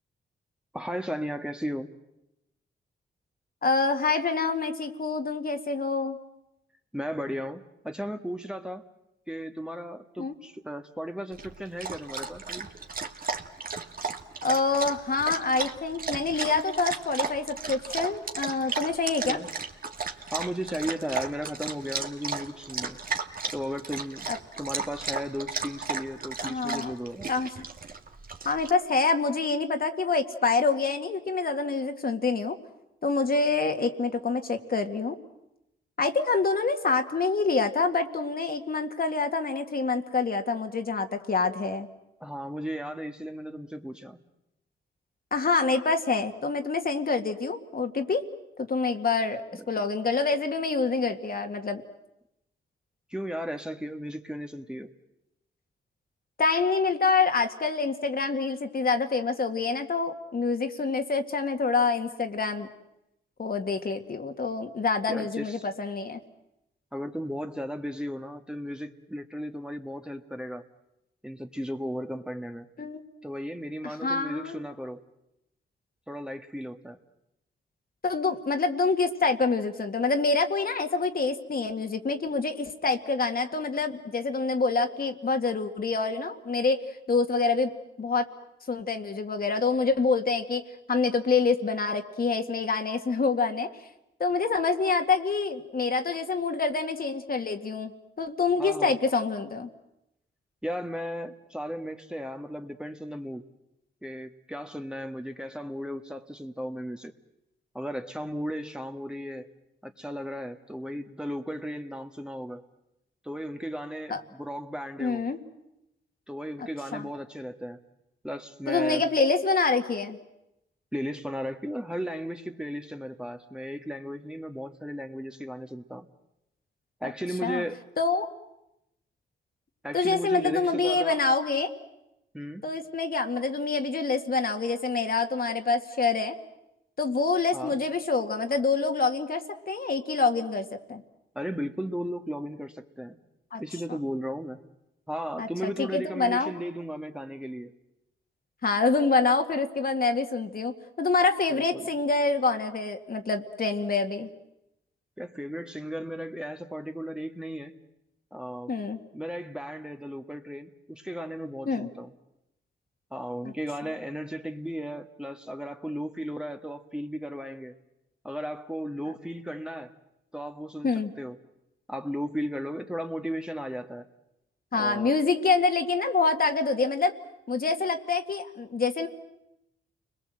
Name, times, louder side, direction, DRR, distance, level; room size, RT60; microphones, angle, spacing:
voice 1, 0.7-1.9 6.9-8.8 9.3-12.7 19.3-19.5 20.3-23.0 23.5-24.3 24.6-27.3 42.2-44.2 49.5-49.6 53.1-54.9 65.1-65.6 66.9-70.6 71.2-72.7 73.2-75.0 76.1-77.0 98.6-99.0 100.6-103.4 104.0-107.1 107.7-109.5 109.8-112.6 113.2-115.2 116.3-117.8 118.2-119.0 120.9-126.1 127.0-127.8 129.8-131.2 132.3-132.6 137.5-137.8 141.3-143.2 143.6-144.6 145.1-147.7 151.5-151.9 155.2-157.7 158.3-158.7 159.1-162.1 163.1-167.8 168.2-169.9 170.3-170.9 171.2-171.4 171.9-174.1 174.7-175.1, equal, 5° right, 6 dB, 1.6 m, -35 dB
voice 2, 3.6-6.2 10.2-10.4 14.4-19.4 24.3-24.4 26.4-26.9 27.3-27.5 28.4-32.6 33.0-35.2 36.0-41.9 45.3-48.2 48.6-51.8 56.4-62.7 63.4-66.2 72.8-73.0 73.8-74.6 78.0-86.8 87.1-87.7 88.0-88.3 88.7-90.6 90.9-93.7 94.2-97.9 98.2-99.7 114.1-114.2 115.0-115.4 116.9-117.1 118.7-120.2 127.4-127.6 128.0-128.3 129.9-131.7 132.6-136.4 137.0-141.0 143.5-143.6 145.4-146.5 148.6-154.3 158.7-159.0 161.7-161.9 163.4-163.5 170.8-171.1 174.7-177.1 177.5-179.1, left 4 dB, 50° left, 6 dB, 2.1 m, -26 dB
Dog, 11.3-28.7, right 4 dB, 45° right, 2.0 m, -34 dB
29.5 x 21.5 x 7.8 m, 0.86 s
cardioid pair, 65°, 20 cm